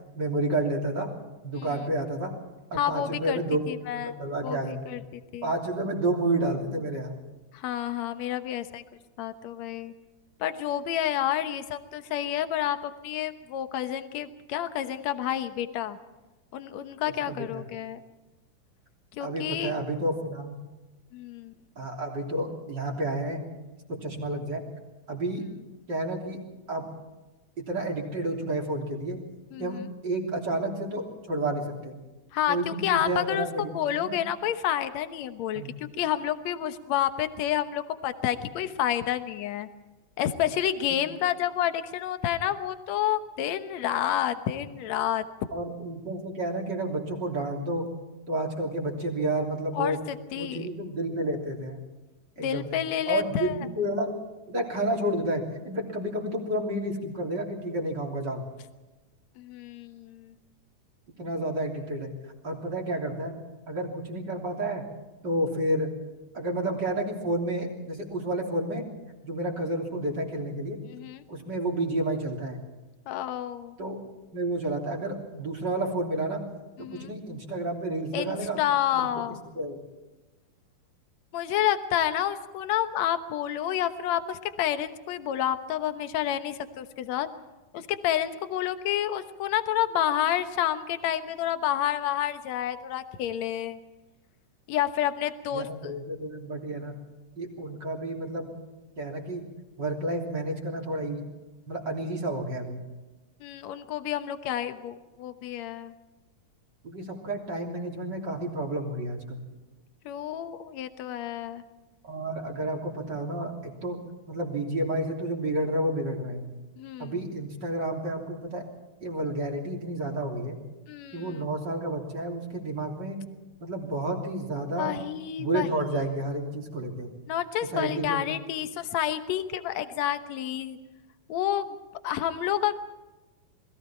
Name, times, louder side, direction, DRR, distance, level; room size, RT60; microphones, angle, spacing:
voice 1, 0.1-1.1 1.4-2.3 2.7-3.6 3.9-5.0 5.4-7.2 17.3-17.7 19.2-20.6 21.8-23.4 23.9-24.6 25.1-25.4 25.9-26.4 26.7-26.9 27.6-29.2 29.6-32.0 32.5-34.2 35.5-35.7 45.5-47.9 48.3-50.0 50.4-51.8 52.4-52.8 53.1-54.1 54.5-58.5 61.2-62.1 62.4-63.4 63.7-64.9 65.2-65.9 66.3-68.8 69.2-70.8 71.3-72.7 73.8-74.0 74.3-76.4 76.9-78.6 78.9-79.8 95.5-97.0 97.4-98.5 99.0-99.5 99.8-101.3 101.7-102.8 106.8-109.4 112.0-114.0 114.3-116.5 117.0-118.7 119.0-120.6 121.1-123.2 123.6-124.9 125.4-127.1 127.6-128.3, right 1 dB, 35° right, 1 dB, 3.7 m, -30 dB
voice 2, 2.7-3.4 3.7-4.1 4.4-5.5 7.5-8.8 9.2-9.9 10.4-16.0 16.5-18.0 19.1-19.8 21.1-21.5 29.5-29.9 32.3-33.5 33.7-39.7 40.2-45.2 49.7-50.7 52.4-53.6 59.4-60.3 70.9-71.2 73.1-73.8 76.8-77.1 78.1-79.4 81.3-87.3 87.7-93.8 94.7-95.9 103.4-105.9 110.1-111.6 116.8-117.2 120.9-121.4 124.8-125.7 127.3-130.8 131.3-131.8 132.0-132.7, left 11 dB, 65° left, 10 dB, 2.3 m, -29 dB
28.5 x 21.0 x 4.5 m, 1.1 s
omnidirectional pair, 3.5 m